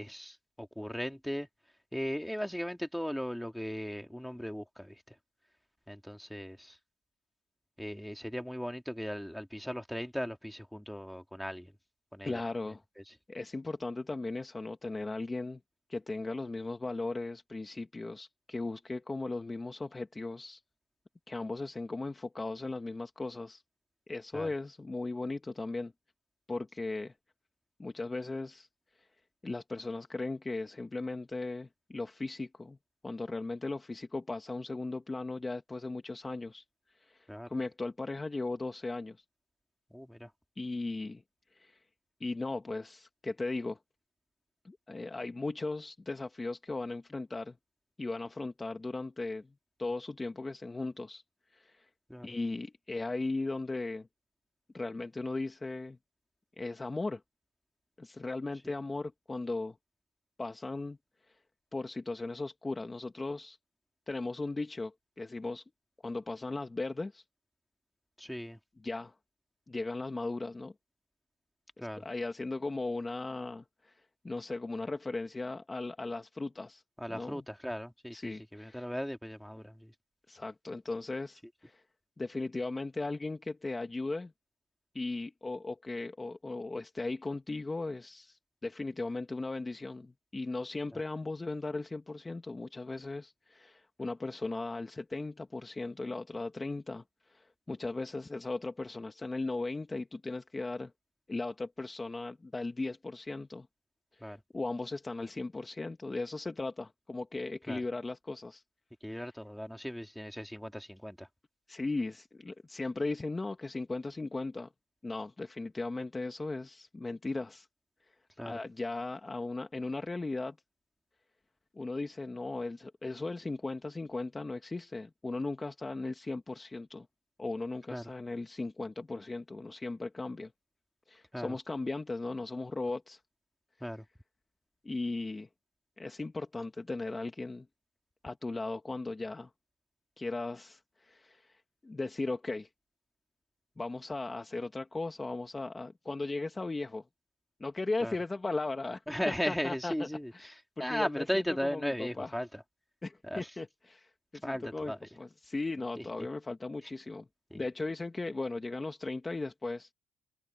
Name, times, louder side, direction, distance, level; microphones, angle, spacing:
voice 1, 0.0-1.5 1.9-5.0 5.9-6.8 7.8-11.7 12.1-12.4 24.3-24.5 37.3-37.5 39.9-40.3 52.1-52.3 68.2-68.6 71.8-72.0 77.0-79.9 90.9-91.0 104.2-104.4 107.7-107.8 109.0-111.3 118.4-118.5 127.9-128.0 131.3-131.6 133.8-134.0 148.0-148.2 149.1-150.5 150.8-152.6 153.3-153.5 154.4-155.1 156.0-156.3 157.5-157.6, equal, ahead, 2.8 m, -37 dB
voice 2, 12.2-12.8 13.3-15.6 15.9-20.6 21.3-23.6 24.1-25.9 26.5-27.1 27.8-28.7 29.0-29.1 29.4-32.8 33.0-36.6 37.0-39.2 40.6-41.2 41.5-41.8 42.2-43.8 44.6-47.6 48.0-49.5 49.8-51.2 51.5-51.9 52.2-54.1 54.7-56.0 56.6-57.2 58.0-59.8 60.4-61.0 61.7-63.6 64.1-65.6 66.0-67.2 68.8-69.1 69.7-70.7 72.0-76.8 77.1-77.4 78.1-78.9 80.3-81.8 82.2-84.3 84.9-100.9 101.3-103.7 104.1-108.6 109.1-109.3 111.7-114.7 115.0-117.7 118.4-120.6 121.7-127.1 127.4-130.5 131.1-133.2 134.8-135.5 136.0-137.7 138.2-139.5 140.2-142.7 143.8-147.0 147.6-152.3 153.0-157.3 157.5-159.9, left 3 dB, 20° left, 1.6 m, -37 dB
cardioid pair, 90°, 0 cm